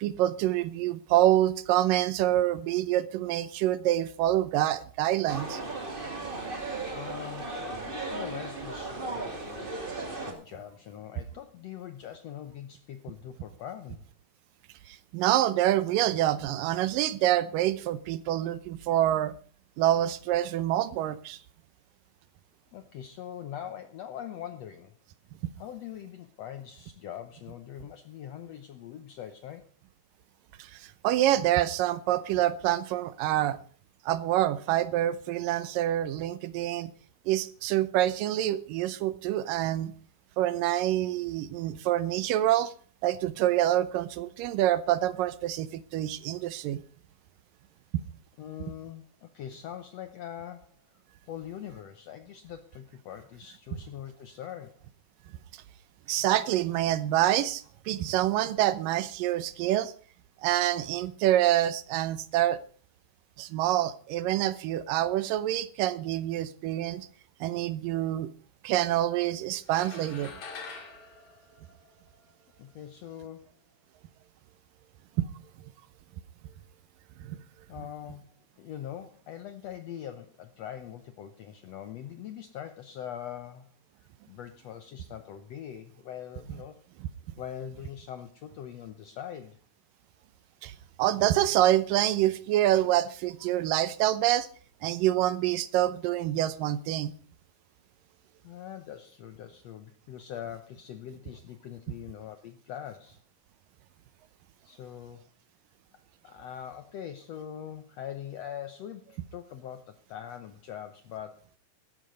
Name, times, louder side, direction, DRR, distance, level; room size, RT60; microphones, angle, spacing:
voice 1, 0.0-5.6 14.9-19.4 19.8-21.4 30.6-33.6 34.1-36.9 37.3-39.9 40.4-42.7 43.0-46.8 56.1-59.9 60.4-62.6 63.4-67.1 67.4-68.3 68.6-70.3 75.2-75.3 77.2-77.4 90.6-90.7 91.0-94.5 94.8-97.1, right 13 dB, 75° right, 16 dB, 2.4 m, -26 dB
sound 1, 5.3-10.3, right 3 dB, 20° right, 1.9 m, -36 dB
voice 2, 6.9-9.7 10.2-14.1 22.7-25.0 25.6-29.7 48.4-51.0 51.3-54.9 58.1-58.2 72.6-73.6 77.7-83.7 84.0-86.8 87.4-89.6 98.4-103.2 104.6-105.3 106.2-111.5, left 10 dB, 75° left, 10 dB, 1.5 m, -42 dB
sound 2, 69.7-72.3, left 4 dB, 55° left, 3.9 m, -44 dB
14.0 x 11.5 x 5.3 m, 0.42 s
omnidirectional pair, 4.1 m